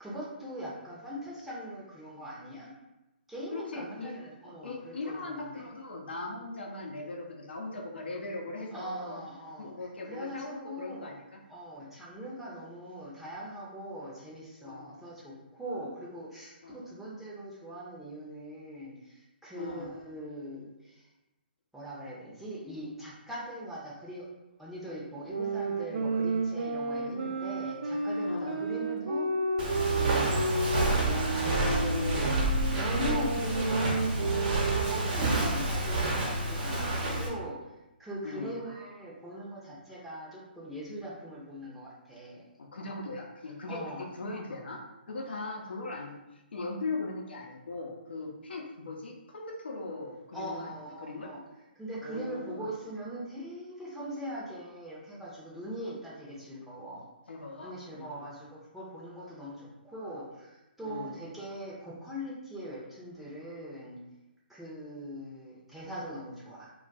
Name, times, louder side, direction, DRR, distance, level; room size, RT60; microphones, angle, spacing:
voice 1, 0.0-2.7 3.3-5.6 8.7-9.7 10.0-11.1 11.5-21.1 21.7-24.3 24.6-31.9 32.7-33.9 34.2-37.6 38.0-42.5 43.7-44.1 50.3-51.4 51.8-57.1 57.6-64.0 64.5-66.7, equal, 5° right, -7 dB, 0.6 m, -41 dB
voice 2, 3.5-4.1 4.6-9.2 9.6-11.4 11.8-11.9 14.6-14.9 16.6-16.8 19.5-19.9 28.2-28.6 31.4-32.2 38.2-38.5 42.6-44.8 45.1-46.2 46.5-50.7 51.0-51.3 52.0-52.7 57.3-58.3 60.8-61.2, left 3 dB, 75° left, 0 dB, 0.6 m, -39 dB
sound 1, 25.3-35.3, right 3 dB, 65° right, 0.4 m, -32 dB
Walk footsteps, 29.6-37.3, right 2 dB, 45° right, 0.9 m, -29 dB
2.2 x 2.2 x 3.9 m, 0.99 s
hypercardioid pair, 140°, 6 cm